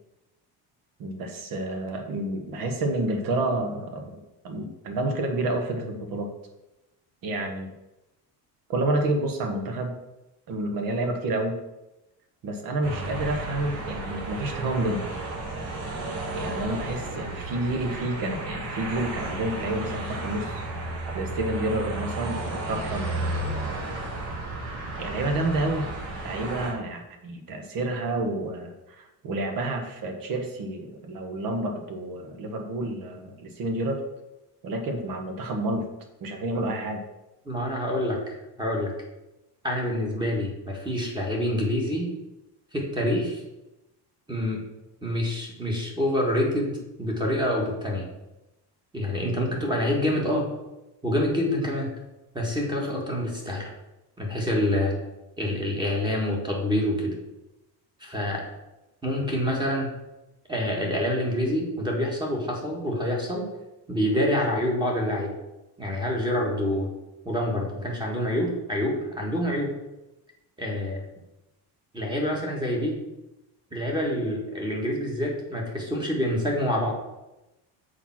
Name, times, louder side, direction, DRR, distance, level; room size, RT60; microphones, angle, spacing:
voice 1, 1.0-4.1 4.4-6.3 7.2-7.7 8.7-9.9 10.5-11.5 12.4-15.1 16.3-20.6 21.1-23.4 25.0-25.9 26.2-34.0 34.6-35.8 36.2-37.0, right 2 dB, 50° right, 5 dB, 1.3 m, -29 dB
sound 1, 12.8-26.7, right 2 dB, 90° right, 2.3 m, -33 dB
voice 2, 37.4-38.9 39.6-42.1 42.7-43.4 44.3-44.6 45.0-48.0 48.9-50.5 51.0-51.9 52.3-53.7 54.2-54.9 55.4-57.1 58.0-58.4 59.0-59.9 60.5-63.5 63.9-65.3 65.8-66.9 67.2-69.7 70.6-71.0 71.9-73.0 73.7-76.9, left 1 dB, 10° right, -1 dB, 1.6 m, -27 dB
7.1 x 4.5 x 5.9 m, 0.98 s
cardioid pair, 165°, 42 cm